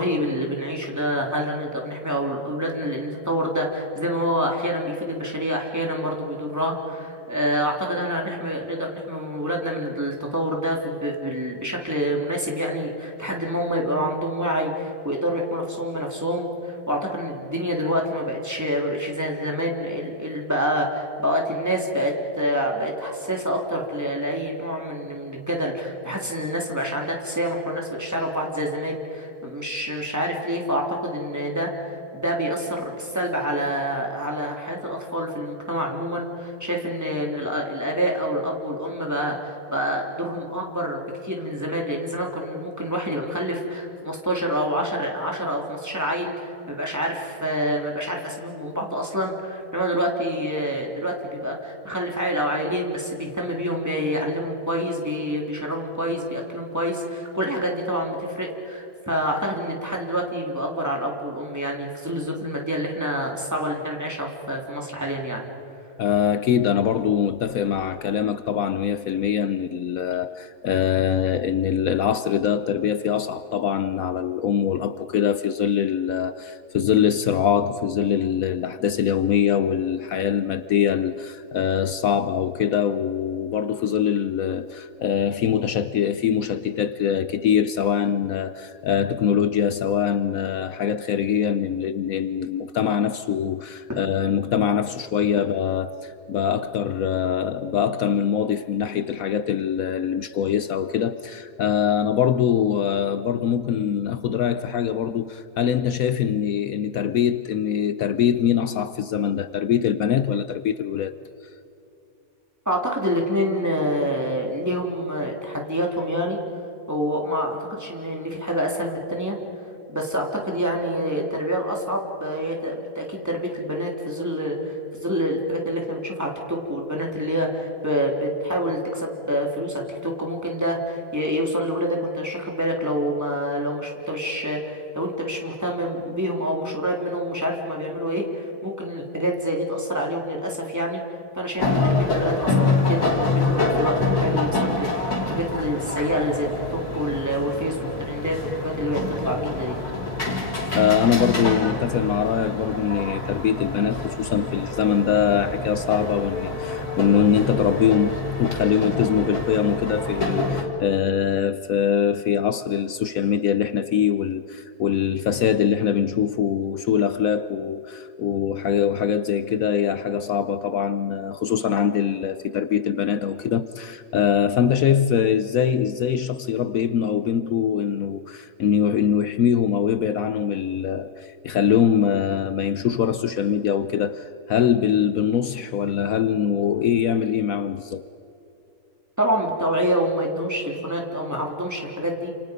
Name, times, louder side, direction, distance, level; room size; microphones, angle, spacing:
voice 1, 0.0-65.4 112.7-116.4 116.9-119.4 119.9-147.8 148.1-149.8 189.2-192.3, equal, 10° right, 3.5 m, -27 dB
voice 2, 66.0-111.1 150.7-188.0, left 8 dB, 70° left, 1.1 m, -23 dB
sound 1, 141.6-160.6, left 3 dB, 90° left, 4.2 m, -26 dB
29.0 x 28.0 x 5.3 m
omnidirectional pair, 1.6 m